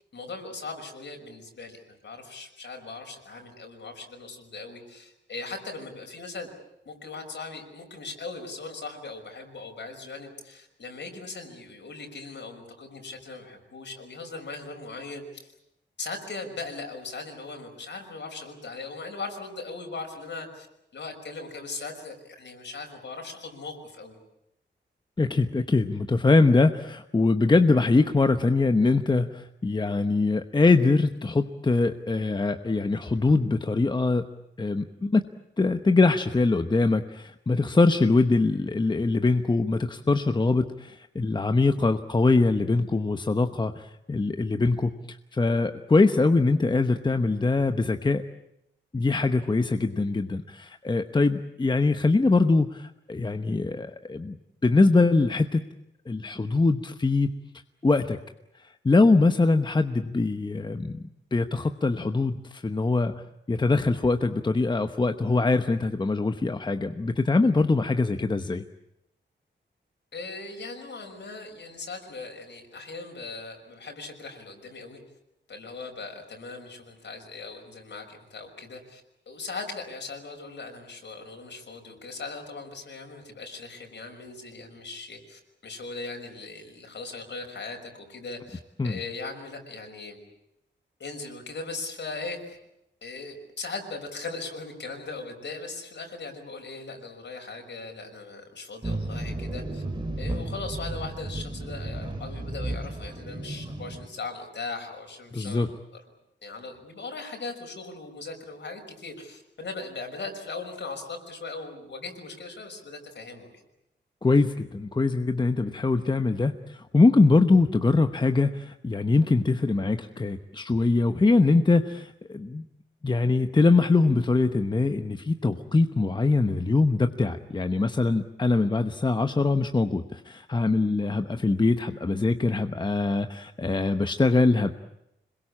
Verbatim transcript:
الموضوع بيبقى صعب شوية بالنسبة لي، أنا ما باعرفش مش عارف ما باعرفش أتعامل أوي، ما باعرفش أبان مبسوط ده أوي، آآ حتى لمّا بيبقى في مثلًا ممكن واحد صاحبي ممكن مش أوي، بس هو أنا صاحبي أو باحبه أو باعزّه يعني، لمّا ييجي مثلًا ي يقول لي كلمة أو ينتقدني بشكل أنا ما باحبوش أو يهزر معايا هزار معيّن، ساعات كده باقلق أو ساعات اللي هو مش عارف ما باعرفش أرُد عليه، ومع إني باعرف أرُد أوي وباعرف إن أنا اللي هو أتكلم وكده، بس ساعات يعني مش عارف ما باعرفش آخُد موقِف أوي. أكيد، أكيد، متفهّم ده، وبجد باحييك مرّة تانية إن أنت يعني قادر تحُط آآ يعني حدود بطريقة آمم ما ت تجرحش فيها اللي قدّامك، ما تكسرش الوِد ال ال اللي بينكم، ما تكسرش الروابط العميقة القوية اللي بينكم والصداقة ال اللي بينكم، فكويس أوي إن أنت قادر تعمل ده بذكاء، دي حاجة كويسة جدًا، جدًا. آآ طيب يعني خلّيني برضه يعني آآ بالنسبة لحتّة الحدود في وقتك، لو مثلًا حد بي بيتخطى الحدود في إن هو يتدخّل في وقتك بطريقة أو في وقت هو عارف إن أنت هتبقى مشغول فيه أو حاجة، بتتعامل برضه مع حاجة زي كده إزاي؟ آآ يعني نوعًا ما يعني ساعات ب يعني أحيانًا ب ما باحبش أجرح اللي قدّامي أوي، فاللي هو ب تمام شوف أنت عايز إيه أو أنزل معاك إمتى أو كده، وساعات لأ، يعني ساعات باقعد أقول لأ أنا مش فا أنا والله مش فاضي وكده، ساعتها طبعًا باسمع يا عم ما تبقاش رخم، يا عم انزل، يا عم مش مش هو ده يعني ال اللي خلاص هيغيّر حياتك وكده، آآ إمم، يا عم لأ يعني انزل وكده، بس فإيه آآ ساعات ب باتخنق شوية من الكلام ده أو باتضايق، بس في الآخر يعني باقول إيه، لأ ده أنا ورايا حاجة، لأ أنا مش فاضي والله كده. آآ وخلاص واحدة، واحدة الشخص ده آآ صحابي بدأوا يعرفوا يعني إن أنا مش أربعة وعشرين ساعة متاح أو عشرين ساعة بالضبط، م يعني على بيبقى ورايا حاجات وشغل ومذاكرة وحاجات كتير، فأنا ب ب بدأت في الأول ممكن عصلجت شوية أو واجهت مشكلة شوية، بس بدأت أفهّمهم يعني. كويس جدًا، كويس جدًا إن أنت بتحاول تعمل ده، وممكن برضه تجرّب حاجة يعني يمكن تفرق معاك ك شوية، وهي إن أنت يعني تلمّح لهم بطريقةٍ ما إن في توقيت معيّن من اليوم ده بتاعي، يعني مثلًا أنا من بعد الساعة عشرة مش موجود، هاعمل هابقى في البيت، هابقى باذاكر، هابقى آآ باشتغل، هاب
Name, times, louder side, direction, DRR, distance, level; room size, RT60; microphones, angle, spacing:
voice 1, 0.1-6.5 6.9-15.5 16.0-20.7 20.9-24.2 70.1-75.0 75.5-90.2 91.0-92.6 93.0-99.8 100.2-105.7 105.9-106.0 106.4-113.5, left 3 dB, 65° left, 3 dB, 6.0 m, -39 dB
voice 2, 25.2-34.2 34.6-35.3 35.6-48.2 48.9-55.6 56.1-57.3 57.8-58.2 58.8-61.0 61.3-63.1 63.5-68.6 88.8-89.0 105.3-105.7 114.2-122.6 123.0-134.7, left 3 dB, 25° left, 8 dB, 1.0 m, -23 dB
sound 1, 98.8-104.1, right 2 dB, 25° right, 3.5 m, -33 dB
26.5 x 22.0 x 8.7 m, 0.83 s
wide cardioid pair, 130°, 20 cm